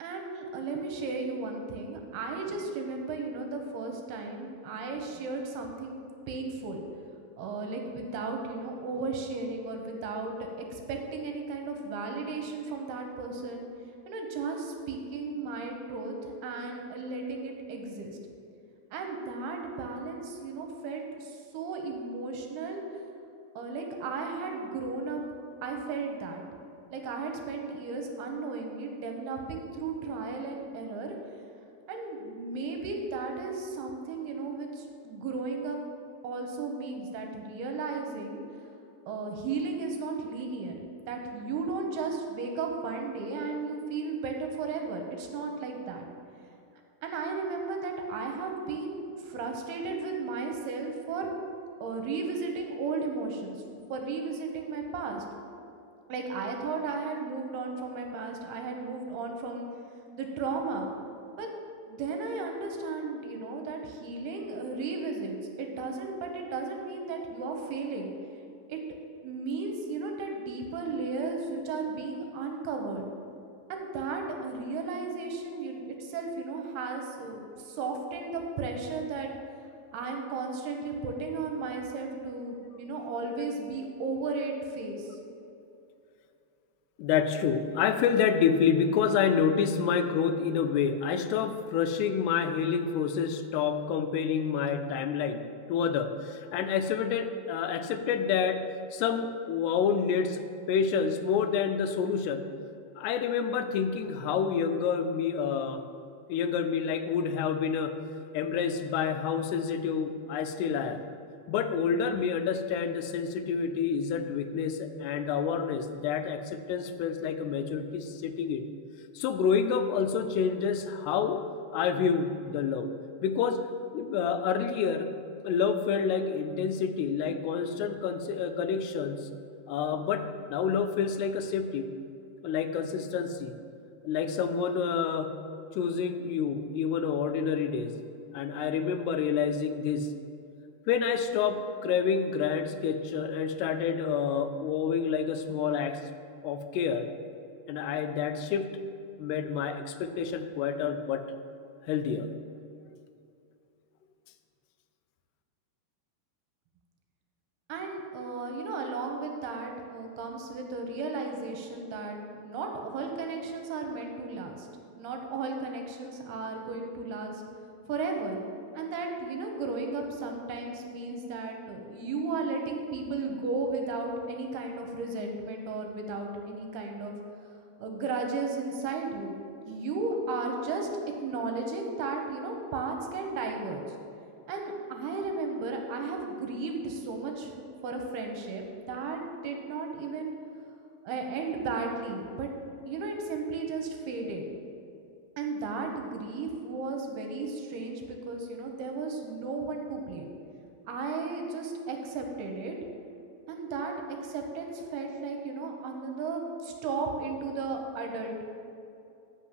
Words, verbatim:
And uh, let me share you one thing. I just remember, you know, the first time I shared something painful, uh, like without, you know, oversharing or without expecting any kind of validation from that person. You know, just speaking my truth and letting it exist. And that balance, you know, felt so emotional. Uh, like I had grown up, I felt that. Like I had spent years unknowingly developing through trial and error, and maybe that is something, you know, which growing up also means, that realizing uh, healing is not linear. That you don't just wake up one day and you feel better forever. It's not like that. And I remember that I have been frustrated with myself for uh, revisiting old emotions, for revisiting my past. Like I thought I had moved on from my past, I had moved on from the trauma. But then I understand, you know, that healing uh, revisits. It doesn't, but it doesn't mean that you are failing. It means, you know, that deeper layers which are being uncovered. And that realization you- itself, you know, has uh, softened the pressure that I'm constantly putting on myself to, you know, always be over it face. That's true. I feel that deeply because I notice my growth in a way. I stop rushing my healing process, stop comparing my timeline to other, and accepted uh, accepted that some wound needs patience more than the solution. I remember thinking how younger me, uh, younger me, like would have been uh, embraced by how sensitive I still am. But older me understand the sensitivity isn't weakness and awareness. That acceptance feels like a majority sitting it. So growing up also changes how I view the love because uh, earlier love felt like intensity, like constant con- uh, connections. Uh, but now love feels like a safety, like consistency, like someone uh, choosing you even on ordinary days. And I remember realizing this when I stopped craving grand gesture and started uh, owing like a small acts of care, and I that shift made my expectation quieter but healthier. And uh, you know, along with that uh, comes with the realization that not all connections are meant to last. Not all connections are going to last forever. And that, you know, growing up sometimes means that uh, you are letting people go without any kind of resentment or without any kind of uh, grudges inside you. You are just acknowledging that, you know, paths can diverge. And I remember I have grieved so much for a friendship that did not even uh, end badly, but you know, it simply just faded. And that grief was very strange because, you know, there was no one to blame. I just accepted it, and that acceptance felt like, you know, another stop into the adult.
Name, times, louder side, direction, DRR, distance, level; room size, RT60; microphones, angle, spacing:
voice 1, 0.0-6.0 6.3-6.9 7.4-10.3 10.7-13.7 14.1-18.2 18.9-22.8 23.6-25.2 25.6-26.4 26.9-31.2 31.9-35.8 36.2-38.4 39.1-40.8 41.1-46.1 47.0-51.3 51.8-53.6 53.9-55.2 56.1-59.7 60.2-60.9 61.4-61.5 61.9-68.1 68.7-68.8 69.2-73.1 73.7-79.3 79.9-85.2 157.7-164.7 165.0-167.4 167.9-168.4 168.7-177.2 177.8-179.3 179.7-180.9 181.2-183.8 184.5-190.3 191.0-192.5 192.9-194.4 195.4-200.3 200.9-202.8 203.5-208.4, right 4 dB, 80° right, 3 dB, 2.8 m, -35 dB
voice 2, 87.0-95.4 95.7-98.6 98.9-100.4 100.7-102.5 103.0-105.8 106.3-108.0 108.3-111.0 111.5-118.7 119.2-121.4 121.7-122.9 123.2-123.6 123.9-125.1 125.4-129.3 129.7-130.2 130.5-131.9 132.4-133.6 134.0-135.4 135.8-138.0 138.3-140.1 140.9-146.0 146.4-147.1 147.7-148.7 149.2-151.2 151.9-152.3, left 6 dB, 85° left, 8 dB, 2.7 m, -28 dB
8.2 x 5.6 x 7.4 m, 2.6 s
omnidirectional pair, 4.7 m